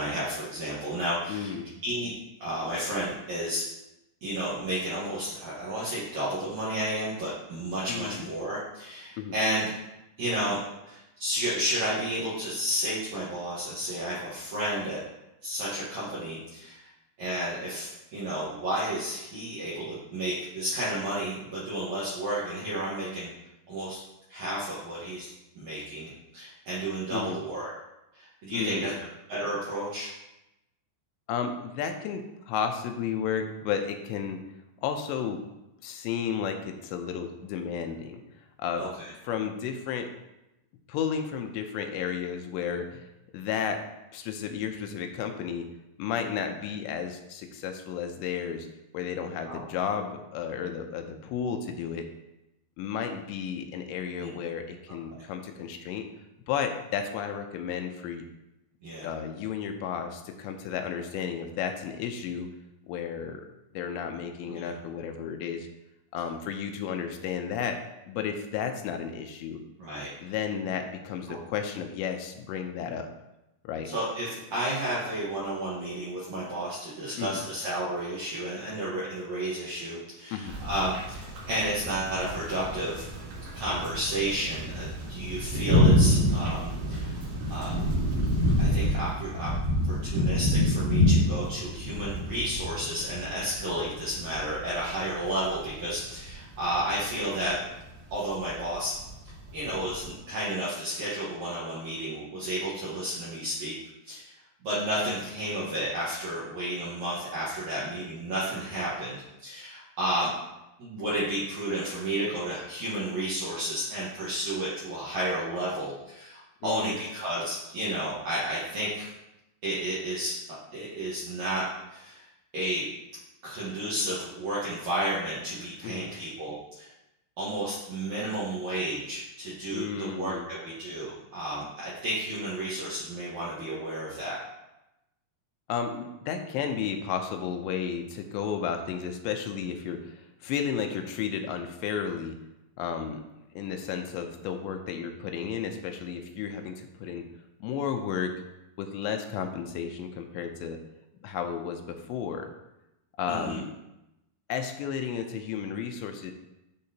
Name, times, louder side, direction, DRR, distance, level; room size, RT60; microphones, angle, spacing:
voice 1, 0.0-1.5 1.8-2.1 2.4-3.6 4.2-9.7 10.2-10.6 10.8-15.0 15.4-16.8 17.2-23.3 23.7-24.0 24.3-27.7 28.1-28.9 29.3-30.1 38.8-39.0 49.5-49.6 54.2-54.4 58.8-59.1 64.4-64.7 69.8-70.1 73.8-83.1 83.5-87.1 87.5-87.7 88.6-89.5 89.8-97.6 98.1-98.9 99.5-103.8 104.0-104.3 104.6-110.3 110.8-119.1 119.6-120.4 120.7-122.3 122.5-122.8 123.4-126.9 127.4-134.4 153.3-153.6, right 1 dB, 70° right, -8 dB, 1.7 m, -32 dB
voice 2, 1.3-1.7 7.9-8.3 9.2-9.3 27.1-27.4 28.5-29.0 31.3-34.4 34.8-35.4 35.8-38.2 38.6-38.9 39.3-40.1 40.9-43.1 43.3-43.8 44.1-45.7 46.0-48.7 48.9-52.1 52.8-56.1 56.5-58.2 59.0-62.5 62.9-63.5 63.7-65.7 66.1-67.8 68.1-69.6 70.2-73.1 73.6-73.9 77.2-77.4 80.3-80.5 116.6-117.0 125.8-126.1 129.7-130.5 135.7-142.4 142.8-143.2 143.6-147.3 147.6-148.4 148.8-150.8 151.2-152.5 153.2-153.7 154.5-156.3, left 7 dB, 85° left, 5 dB, 2.8 m, -33 dB
sound 1, 80.5-100.2, equal, 90° right, 4.4 m, -28 dB
10.5 x 3.7 x 2.8 m, 0.92 s
omnidirectional pair, 5.0 m